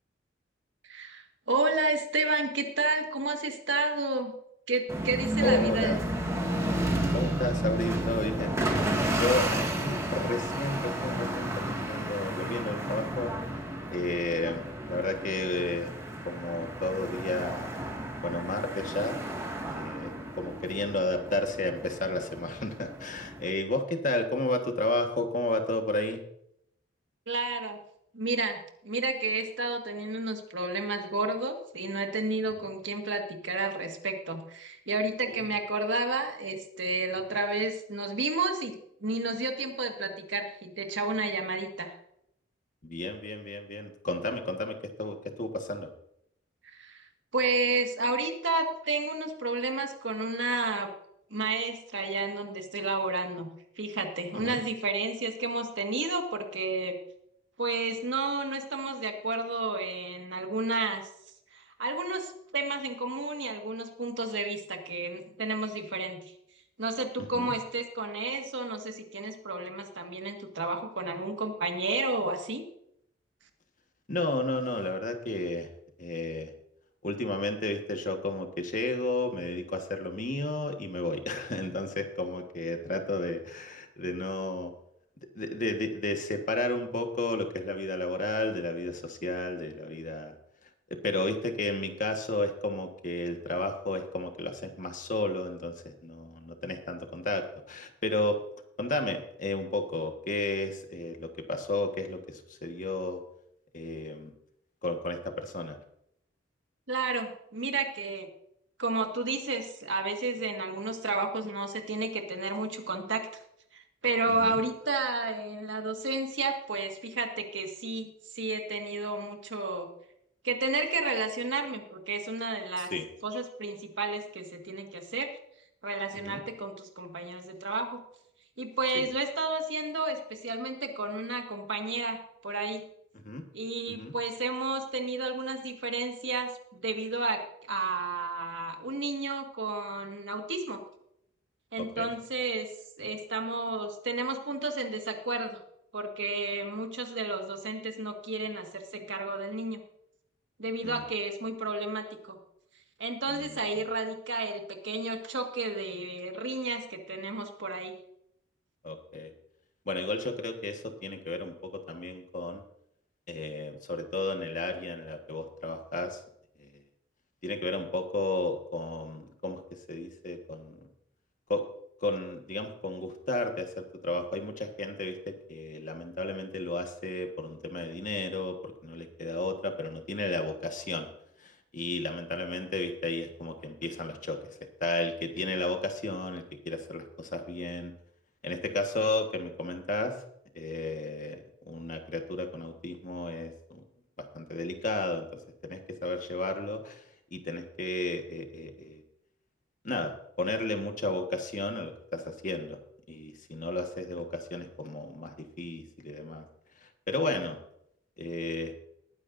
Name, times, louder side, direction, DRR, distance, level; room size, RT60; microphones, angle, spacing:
voice 1, 0.8-4.3 4.7-6.0 27.3-27.8 28.1-38.7 39.0-42.0 46.7-47.1 47.3-50.9 51.3-53.5 53.8-57.0 57.6-61.1 61.5-66.2 66.8-72.6 106.9-108.3 108.8-113.3 113.7-118.1 118.3-119.9 120.4-122.9 123.2-125.3 125.8-128.0 128.6-132.8 133.5-137.4 137.7-140.8 141.7-142.7 143.0-145.6 145.9-149.8 150.6-152.4 153.0-158.0, right 3 dB, 85° right, 4 dB, 1.8 m, -31 dB
sound 1, 4.9-23.5, right 1 dB, 15° right, 2.0 m, -32 dB
voice 2, 5.4-6.0 7.1-13.6 13.9-14.6 14.9-15.9 16.2-17.7 18.2-19.2 19.7-26.2 35.3-35.4 42.8-45.9 54.3-54.6 67.2-67.5 74.1-75.7 76.0-76.5 77.0-84.7 85.3-90.3 90.6-98.4 98.8-103.2 103.7-104.3 104.8-105.8 114.3-114.6 122.8-123.1 126.2-126.4 128.9-129.1 133.2-133.4 133.9-134.1 141.8-142.1 150.8-151.0 153.3-153.6 158.8-159.3 159.8-162.6 163.3-166.2 166.6-166.7 167.4-170.8 171.5-171.6 172.0-181.1 181.4-187.9 188.4-190.2 190.5-191.4 191.7-193.8 194.2-197.0 197.3-199.0 199.8-202.8 203.1-206.4 206.8-207.6 208.2-208.7, left 2 dB, 45° left, 6 dB, 1.5 m, -33 dB
20.0 x 9.7 x 2.6 m, 0.73 s
head